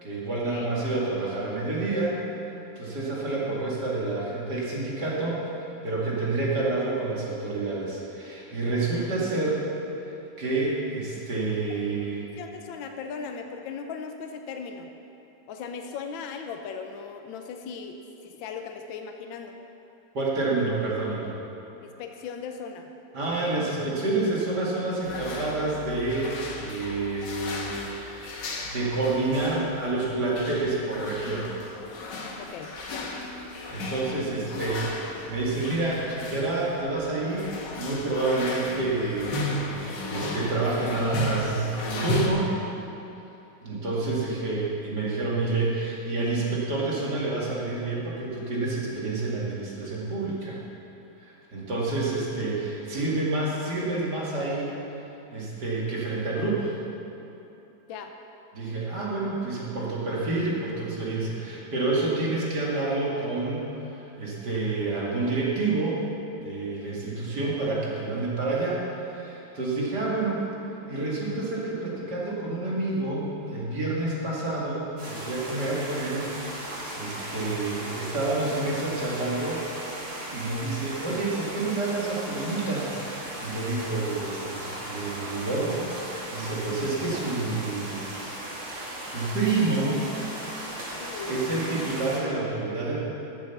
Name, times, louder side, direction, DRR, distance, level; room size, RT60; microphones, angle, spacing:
voice 1, 0.0-2.2 2.8-9.6 10.1-12.3 20.1-21.3 23.1-31.5 33.7-42.5 43.6-50.6 51.2-54.7 55.3-56.8 58.5-63.6 63.9-66.0 66.4-70.4 70.9-79.6 80.3-85.8 86.3-88.1 88.6-90.1 91.3-93.0, right 2 dB, 55° right, -5 dB, 2.8 m, -28 dB
voice 2, 12.4-14.9 15.5-17.9 18.2-19.6 21.8-22.9 32.4-33.1 57.9-58.1 91.0-91.4, left 6 dB, 80° left, 5 dB, 1.5 m, -38 dB
sound 1, 25.0-42.3, left 2 dB, 65° left, 1.9 m, -35 dB
sound 2, 75.0-92.2, right 1 dB, 80° right, 3.4 m, -37 dB
13.0 x 7.9 x 7.1 m, 2.9 s
omnidirectional pair, 2.1 m